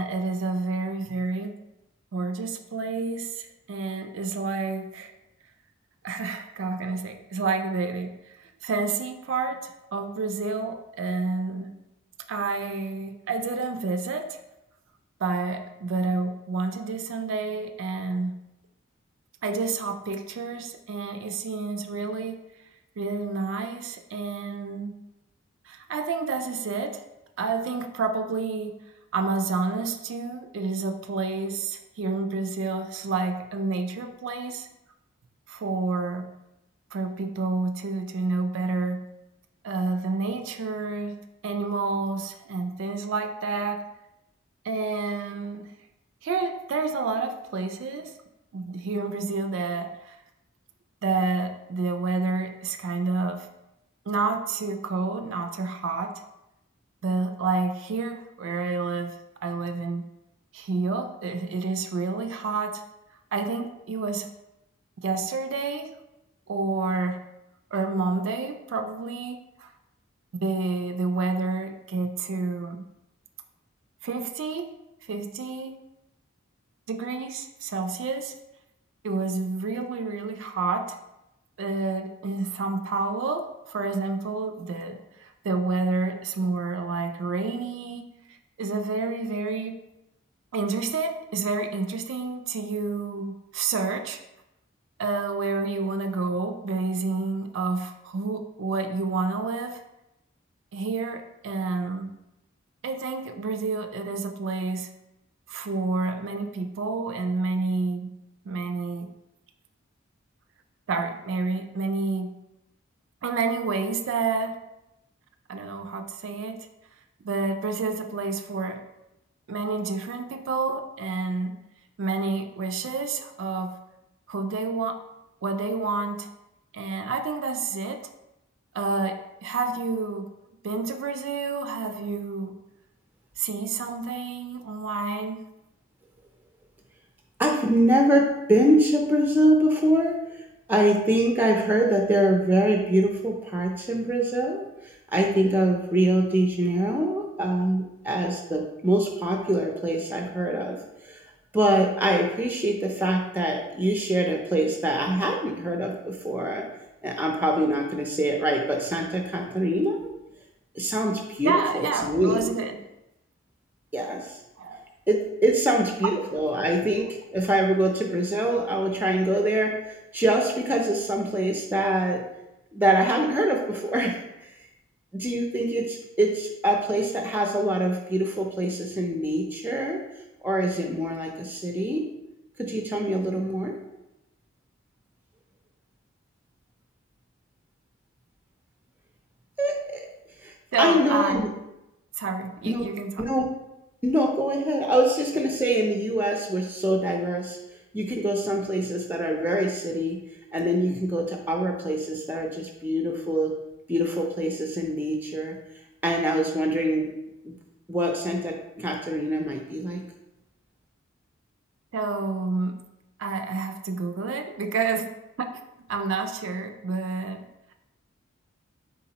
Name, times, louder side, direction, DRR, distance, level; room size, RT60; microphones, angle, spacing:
voice 1, 0.0-1.5 2.1-5.1 6.0-8.1 8.4-11.7 12.3-14.4 15.2-18.3 19.4-22.4 23.0-24.9 25.7-27.0 27.4-28.7 29.1-34.7 35.5-36.3 36.9-39.0 39.6-41.2 41.4-43.8 44.6-45.7 46.2-48.1 48.5-50.2 51.0-53.5 54.1-56.1 57.0-60.1 60.5-62.8 63.3-64.3 65.0-66.0 66.5-67.2 67.7-69.7 70.4-72.9 74.0-74.7 75.1-75.8 76.9-78.3 79.0-81.0 81.6-88.1 88.6-89.8 90.5-94.2 95.0-99.8 100.7-102.1 102.8-104.9 105.5-108.1 108.5-109.1 110.9-112.3 113.2-114.6 115.5-116.7 117.2-118.8 119.5-121.5 122.0-123.7 124.3-125.0 125.4-126.3 126.7-128.0 128.7-130.3 130.6-132.6 133.4-135.4 161.4-162.8 164.6-164.8 190.7-191.5 192.2-193.2 211.9-212.8 213.2-215.1 215.4-215.5 215.9-217.5, right 4 dB, 70° right, 6 dB, 0.3 m, -29 dB
voice 2, 137.4-140.2 140.7-144.6 145.1-150.8 151.0-151.2 151.5-156.6 157.0-160.0 160.7-162.5 163.9-164.4 165.1-172.2 172.7-174.1 175.1-180.0 180.4-182.0 182.6-183.7 189.6-190.1 190.4-191.5 192.7-192.8 193.2-193.5 194.0-197.6 197.9-200.2 200.5-203.5 203.9-205.6 206.0-207.1 207.4-207.6 207.9-210.0, right 1 dB, 10° right, 1 dB, 0.4 m, -24 dB
4.0 x 3.9 x 2.8 m, 0.90 s
head